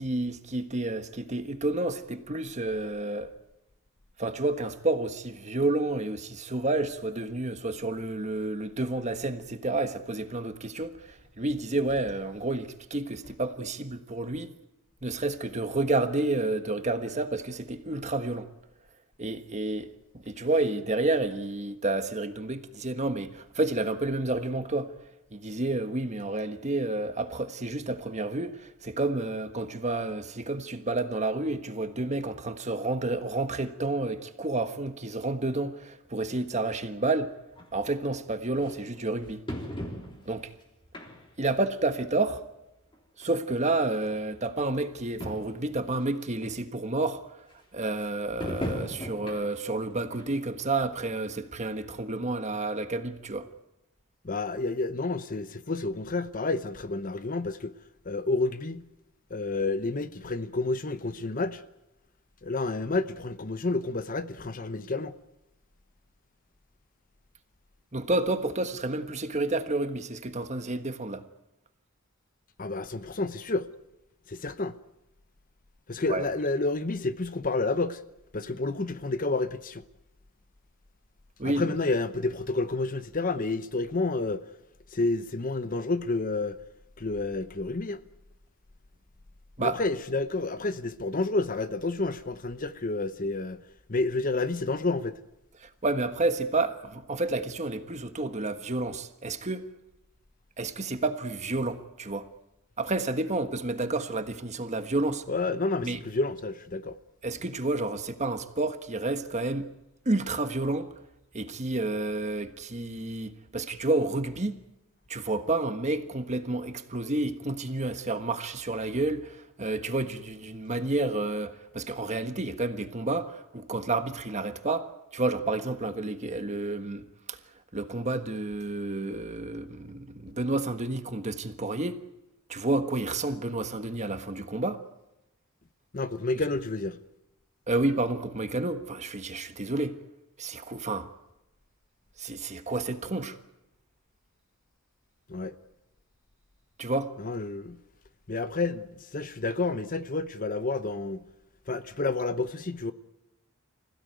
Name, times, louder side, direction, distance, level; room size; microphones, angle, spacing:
voice 1, 0.0-3.3 4.2-14.5 15.0-18.5 19.2-19.9 20.3-24.9 25.3-37.3 37.7-39.4 40.2-40.5 41.4-42.4 43.2-47.4 47.7-53.5 67.9-71.2 76.1-76.3 81.4-81.7 89.6-89.8 95.6-99.7 100.6-102.3 102.8-105.2 105.8-106.0 107.2-109.7 110.0-110.9 111.3-114.6 115.1-127.4 127.7-132.0 132.5-134.8 137.7-140.0 140.4-141.1 142.2-143.4 146.8-147.1, right 2 dB, 35° right, 1.4 m, -30 dB
sound 1, 37.6-37.7 38.6-38.7 39.5-40.4 40.9-41.4 41.8-42.0 42.9-43.0 43.2-43.3 44.1-44.2 44.6-44.7 44.9-45.0 45.2-45.6 46.2-46.3 48.4-49.7 50.1-50.3 50.8-50.9, equal, 25° left, 3.6 m, -36 dB
voice 2, 54.2-57.7 58.1-58.8 59.3-61.6 62.4-65.1 72.6-73.7 74.3-74.7 75.9-78.0 78.3-79.8 81.4-84.4 84.9-86.6 87.0-88.0 89.6-93.6 93.9-95.2 105.3-107.0 135.9-137.0 145.3-145.5 147.2-147.8 148.3-151.2 151.7-152.9, left 3 dB, 40° left, 0.8 m, -30 dB
25.5 x 16.0 x 9.4 m
head